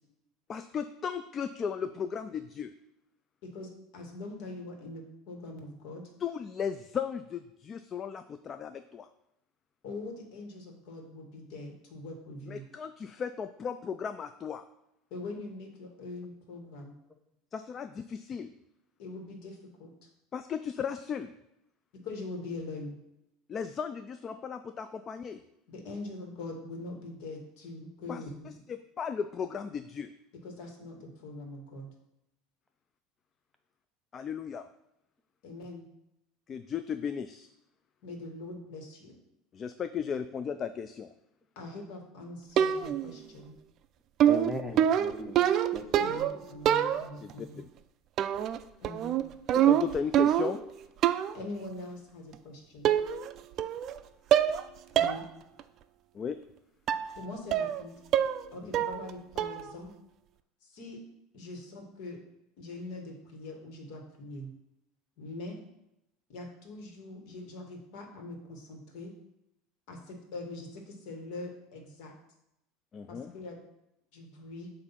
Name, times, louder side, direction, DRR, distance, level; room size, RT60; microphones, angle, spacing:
voice 1, 0.5-2.7 6.2-9.1 12.5-14.6 17.5-18.5 20.3-21.3 23.5-25.4 28.1-28.2 28.7-30.1 34.1-34.7 36.5-37.5 39.5-41.1 47.2-47.3 47.6-47.7 49.5-50.6 56.1-56.4 58.6-58.7 72.9-73.3, left 7 dB, 35° left, 10 dB, 0.3 m, -36 dB
voice 2, 3.4-6.1 9.8-12.6 15.1-16.9 19.0-19.9 22.0-23.0 25.7-28.5 30.4-31.9 35.4-35.8 38.0-39.2 41.5-43.5 46.0-47.6 48.8-49.2 51.3-52.9 54.9-55.2 57.1-58.0 58.5-59.9 60.6-61.0 61.3-62.2 62.6-64.5 65.2-65.6 66.3-69.1 69.9-72.1 73.1-73.6 74.1-74.7, left 2 dB, 65° left, 3 dB, 1.6 m, -43 dB
sound 1, 42.6-43.1 44.2-46.4 46.7-47.3 48.2-48.6 48.8-50.6 51.0-51.4 52.3-52.4 52.8-53.3 53.6-54.0 54.3-54.6 55.0-55.2 55.6-55.7 56.9-57.1 57.5-57.8 58.1-58.5 58.7-59.1 59.4-59.7, right 10 dB, 50° right, 0.4 m, -25 dB
voice 3, 44.3-46.4, equal, ahead, 4 dB, 0.8 m, -39 dB
7.8 x 2.6 x 5.7 m, 0.85 s
hypercardioid pair, 95°, 0 cm